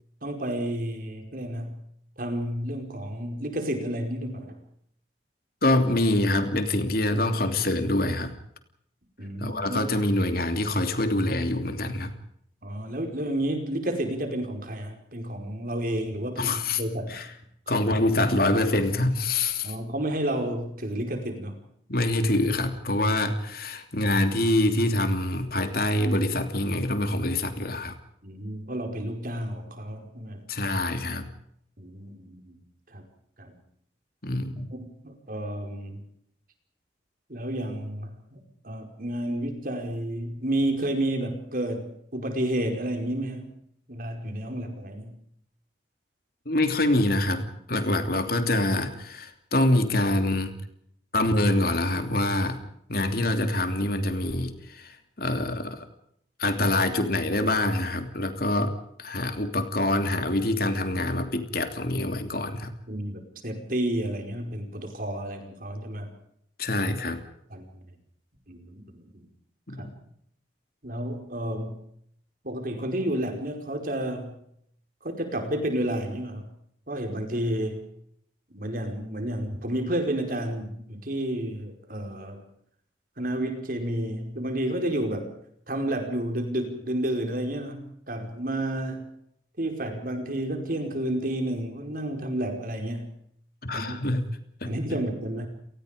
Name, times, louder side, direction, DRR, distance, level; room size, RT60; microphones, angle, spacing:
voice 1, 0.2-1.8 2.2-4.6 9.2-9.9 12.6-17.1 19.6-21.6 28.2-30.4 31.8-32.5 32.9-33.0 33.4-33.5 34.8-36.0 37.3-43.5 43.9-45.1 62.9-66.1 67.5-67.7 68.5-69.3 69.8-69.9 70.8-71.8 72.4-74.4 75.0-76.5 76.9-77.9 78.5-82.4 83.2-85.3 85.7-89.1 89.6-93.1 93.7-94.0 94.6-95.5, right 1 dB, 50° right, 5 dB, 5.0 m, -31 dB
voice 2, 5.6-8.3 9.4-12.1 16.4-16.8 17.1-17.3 17.7-19.7 21.9-27.9 30.5-31.2 34.2-34.7 46.4-50.5 51.1-52.6 52.9-55.9 56.4-62.7 66.6-67.2 69.7-70.0 93.6-94.4 94.6-94.7, left 1 dB, 55° left, 7 dB, 3.0 m, -25 dB
29.5 x 19.5 x 5.3 m, 0.70 s
head